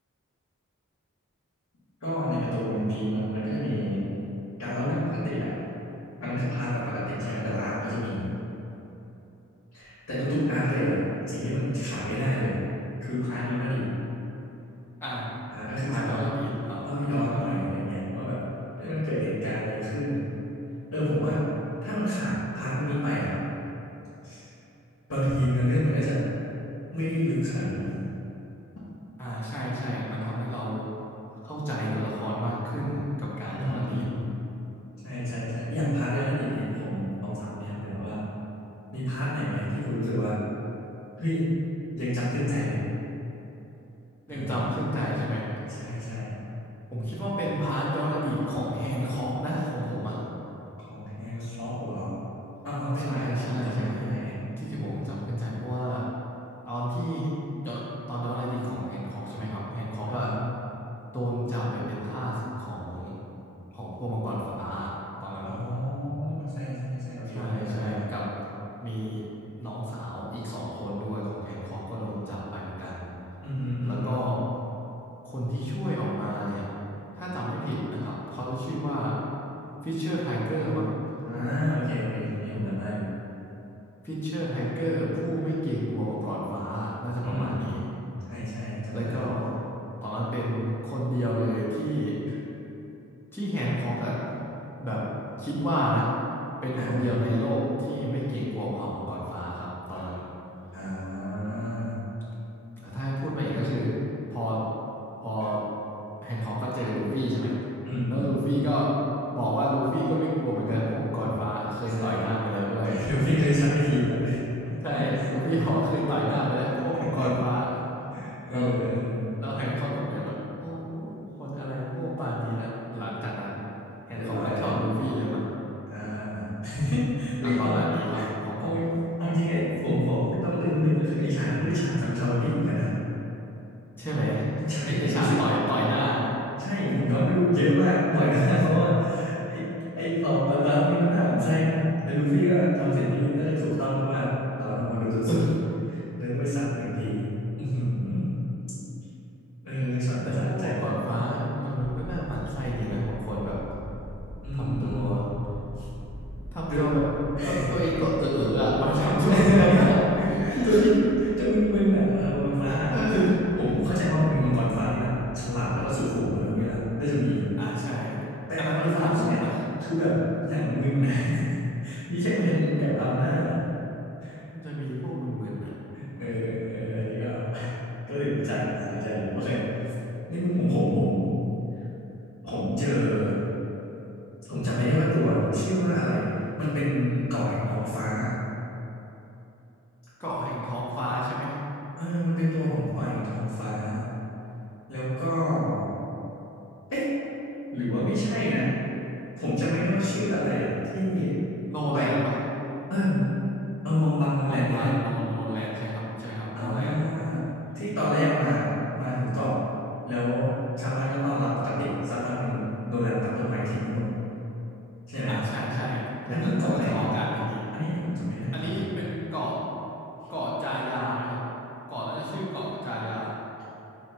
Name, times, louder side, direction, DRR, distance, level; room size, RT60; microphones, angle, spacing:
voice 1, 2.0-4.1 4.6-5.5 6.2-8.2 9.7-11.0 11.3-12.6 13.0-13.9 15.5-16.3 16.8-18.4 18.8-20.3 20.9-21.4 21.8-23.3 24.2-24.5 25.1-26.3 26.9-27.9 33.5-34.2 35.0-38.2 38.9-40.4 41.2-41.5 41.9-42.8 44.3-44.6 45.7-46.3 50.9-52.2 52.6-54.4 60.1-60.4 65.4-68.1 73.4-74.2 81.2-83.0 87.2-87.7 88.3-89.3 96.8-97.2 100.0-100.1 100.7-102.0 105.4-105.5 107.8-108.2 112.0-112.2 112.9-114.4 114.9-115.3 116.9-117.3 118.1-119.3 124.1-124.7 125.9-127.8 128.1-128.3 128.6-128.9 129.2-133.0 134.6-135.4 136.6-139.7 140.0-145.3 145.9-147.3 147.6-148.3 149.6-150.9 154.4-155.2 155.8-155.9 156.7-156.9 157.4-157.7 159.0-159.9 160.2-160.9 161.4-163.3 163.6-167.5 168.5-169.4 169.9-171.6 171.8-173.6 174.2-174.4 175.9-177.7 178.1-179.9 180.3-181.4 182.4-183.4 184.5-186.3 186.6-188.4 192.0-194.1 194.9-195.9 196.9-197.1 197.7-198.7 199.4-201.4 201.9-202.1 202.9-203.3 203.8-204.9 206.5-209.6 210.0-214.1 215.1-215.4 216.3-217.1 217.7-218.9, equal, 75° left, -11 dB, 1.0 m, -27 dB
voice 2, 15.0-15.3 15.9-17.4 29.2-30.9 31.4-34.1 44.3-45.4 46.9-50.2 53.0-54.1 54.6-56.0 56.6-57.3 57.6-57.8 58.1-60.3 61.1-63.2 63.7-64.9 65.2-65.5 67.3-68.2 68.8-69.2 69.6-73.1 73.8-74.4 75.2-76.7 77.1-79.2 79.8-80.9 84.0-87.8 88.9-89.6 90.0-92.2 93.3-94.4 94.8-95.0 95.4-96.1 96.6-100.3 102.8-103.9 104.3-104.6 105.2-105.6 106.2-107.5 108.1-108.9 109.3-113.5 114.8-117.8 118.5-118.7 119.4-123.6 124.1-125.5 127.4-128.8 134.0-134.5 134.9-136.4 145.3-145.4 148.6-148.9 150.2-153.6 154.5-155.3 156.5-157.0 157.4-160.0 160.3-160.9 162.6-163.3 167.6-168.2 168.6-169.6 172.3-172.9 174.5-175.7 190.2-191.5 201.7-202.3 204.4-207.0 208.2-208.6 215.3-217.6 218.5-219.6 220.3-221.5 221.9-223.4, equal, 10° left, -8 dB, 0.7 m, -29 dB
sound 1, 151.7-166.9, equal, 50° left, 0.6 m, -41 dB
2.9 x 2.8 x 4.3 m, 3.0 s
head